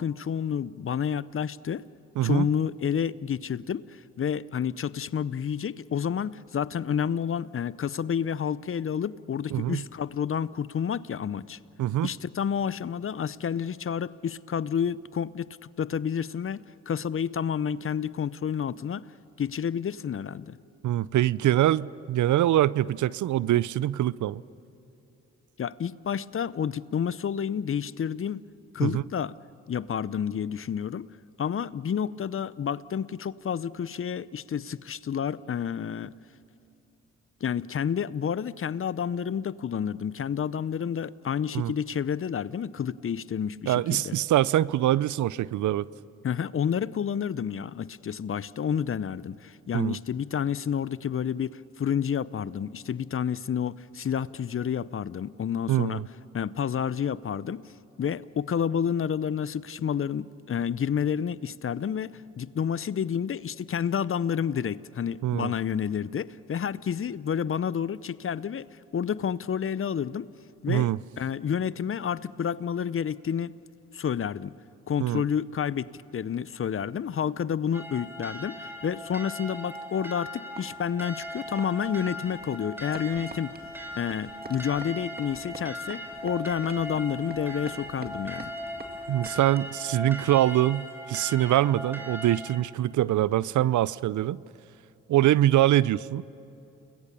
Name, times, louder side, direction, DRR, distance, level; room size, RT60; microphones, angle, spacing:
voice 1, 0.0-1.9 2.2-11.6 12.0-19.1 19.4-20.6 25.6-28.4 28.7-29.3 29.7-31.1 31.4-36.1 37.4-44.1 46.2-56.0 56.3-57.6 58.0-68.7 68.9-70.3 70.6-73.6 73.9-74.5 74.9-83.5 84.0-88.5, left 8 dB, 40° left, 19 dB, 0.7 m, -30 dB
voice 2, 9.5-9.8 11.8-12.1 20.8-24.4 28.8-29.0 41.5-41.7 43.7-45.9 49.7-50.0 55.7-56.0 65.2-65.5 70.7-71.0 75.0-75.2 89.1-94.4 95.1-96.2, right 13 dB, 60° right, 21 dB, 0.6 m, -24 dB
sound 1, 77.7-92.6, equal, 5° right, 4.0 m, -39 dB
sound 2, 80.5-89.8, right 3 dB, 30° right, 2.2 m, -47 dB
30.0 x 20.5 x 6.9 m, 2.9 s
hypercardioid pair, 45°, 33 cm